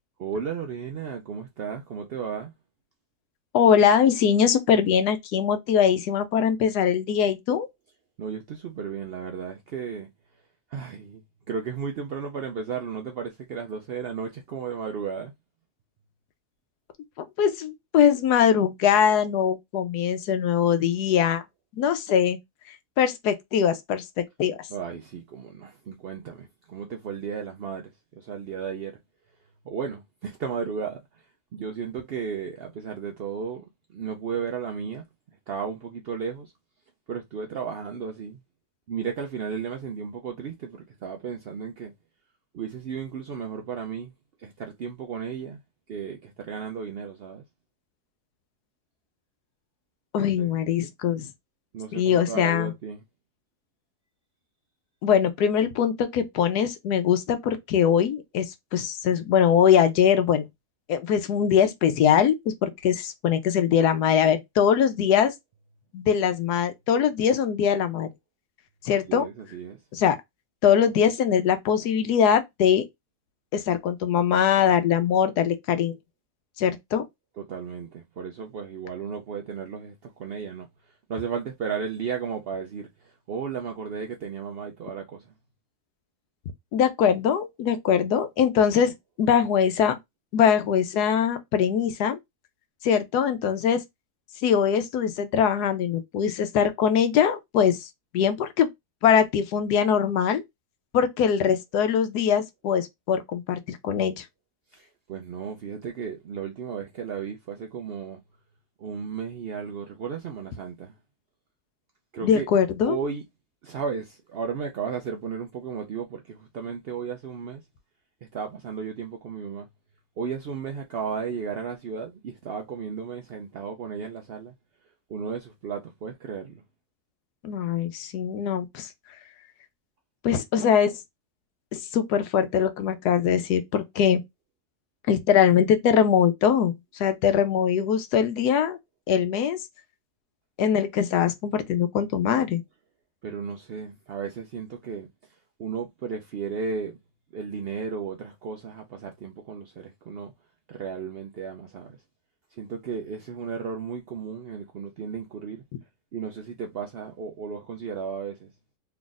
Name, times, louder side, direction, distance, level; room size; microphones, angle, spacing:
voice 1, 0.2-2.5 8.2-10.1 10.7-11.2 11.5-15.3 24.7-29.0 29.6-35.1 35.5-36.5 37.1-38.4 38.9-41.9 42.5-44.1 44.4-45.6 45.9-47.4 50.2-50.5 51.7-53.0 68.9-69.8 77.4-85.3 104.7-108.2 108.8-110.9 112.1-112.5 112.8-113.2 113.6-117.6 118.2-119.7 120.2-124.5 125.1-126.6 143.2-147.0 147.3-150.3 150.7-152.0 152.5-155.6 156.1-158.5, right 6 dB, 80° right, 0.5 m, -34 dB
voice 2, 3.5-7.7 17.4-21.4 21.8-22.4 23.0-24.6 50.1-51.3 51.9-52.7 55.0-60.5 60.9-65.3 65.9-68.1 68.8-69.3 69.9-70.2 70.6-72.8 73.5-76.0 76.6-77.0 86.7-88.9 89.2-90.0 90.3-92.2 92.8-93.8 94.4-97.9 98.1-98.7 99.0-100.4 100.9-104.2 112.2-113.0 127.4-128.9 130.2-131.0 131.7-134.2 135.1-138.8 139.1-139.6 140.6-142.6, left 8 dB, 85° left, 1.2 m, -22 dB
3.4 x 2.4 x 3.8 m
omnidirectional pair, 1.7 m